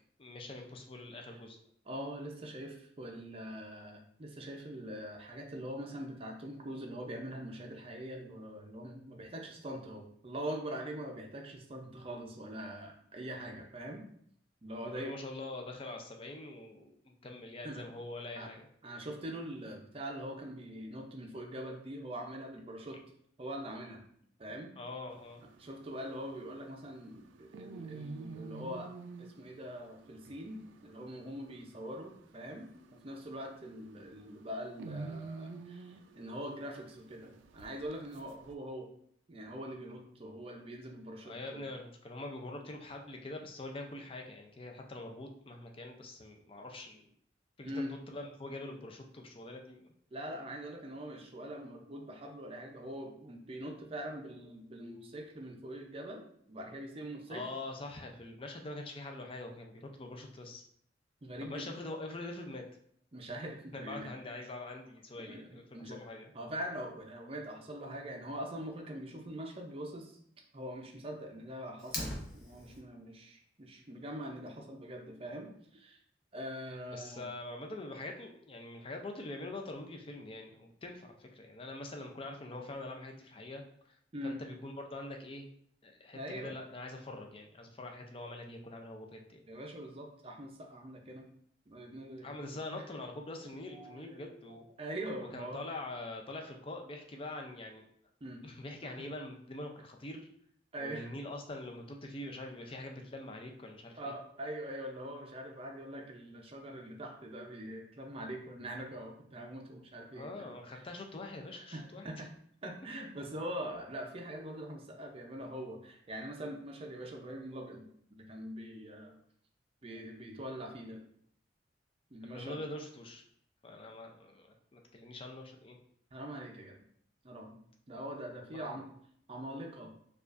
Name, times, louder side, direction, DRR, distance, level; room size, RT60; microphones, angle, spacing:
voice 1, 0.2-1.6 14.9-18.7 24.8-25.4 41.2-47.1 47.6-49.9 57.3-60.6 61.4-62.6 63.7-66.3 76.9-84.0 84.2-85.5 85.8-89.4 92.2-94.6 95.2-97.8 98.4-100.3 100.8-104.1 108.3-108.4 110.1-112.3 122.2-123.2 123.6-125.8 128.5-128.8, left 2 dB, 30° left, 3 dB, 0.4 m, -44 dB
voice 2, 1.9-14.0 14.6-15.1 17.6-17.8 18.4-18.5 18.8-23.0 23.4-24.0 24.4-24.7 25.6-28.9 29.2-38.9 39.3-41.7 47.6-47.9 50.1-56.2 56.5-57.4 61.2-61.7 63.1-64.1 65.3-66.0 66.3-70.2 70.5-76.0 76.3-77.3 84.1-84.4 86.1-86.5 89.5-91.3 91.7-92.8 93.4-95.6 98.2-98.4 98.8-99.1 100.7-101.1 104.0-110.9 111.5-112.3 112.6-117.9 118.2-119.1 119.8-121.1 122.1-122.6 126.1-126.8 127.2-127.6 127.9-128.9 129.3-129.9, equal, 30° right, 2 dB, 0.5 m, -43 dB
sound 1, 25.1-38.5, right 4 dB, 85° right, 0.3 m, -49 dB
Fire, 71.8-72.8, left 1 dB, 55° left, 0.8 m, -40 dB
4.8 x 2.4 x 2.5 m, 0.65 s
head